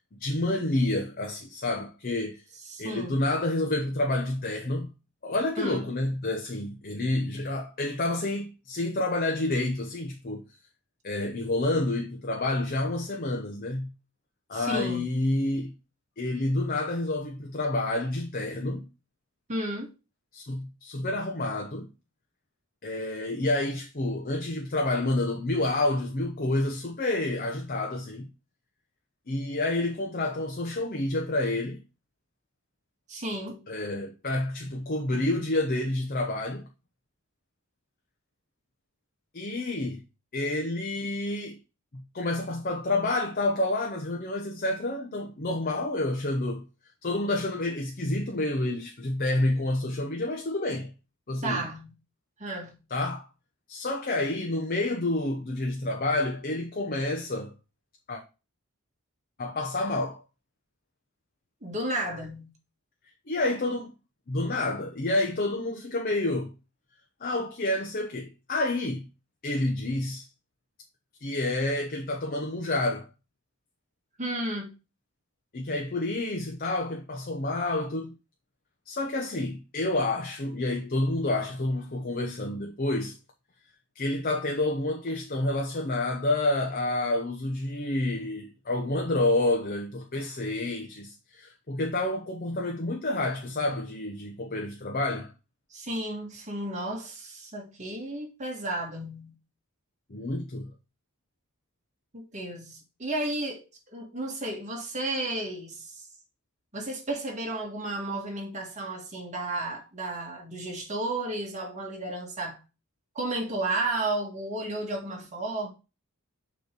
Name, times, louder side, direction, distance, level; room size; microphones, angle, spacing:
voice 1, 0.2-2.4 2.8-4.9 5.2-10.4 11.0-13.9 14.5-15.7 16.2-18.9 20.3-21.9 22.8-28.3 29.3-31.8 33.7-36.7 39.3-40.0 40.3-41.6 41.9-46.6 47.0-50.9 51.3-51.6 52.9-53.3 53.7-57.5 58.1-58.2 59.4-60.2 63.3-63.9 64.3-66.5 67.2-69.1 69.4-70.3 71.2-73.1 75.5-78.1 78.9-83.2 84.0-95.3 100.1-100.7, left 2 dB, 40° left, 0.8 m, -29 dB
voice 2, 2.7-3.3 5.6-5.9 14.5-15.2 19.5-19.9 33.1-33.6 51.4-51.9 52.4-52.8 61.6-62.5 74.2-74.7 95.7-99.4 102.1-106.1 106.7-112.6 113.2-115.7, right 2 dB, 35° right, 1.8 m, -33 dB
6.6 x 3.3 x 5.2 m
head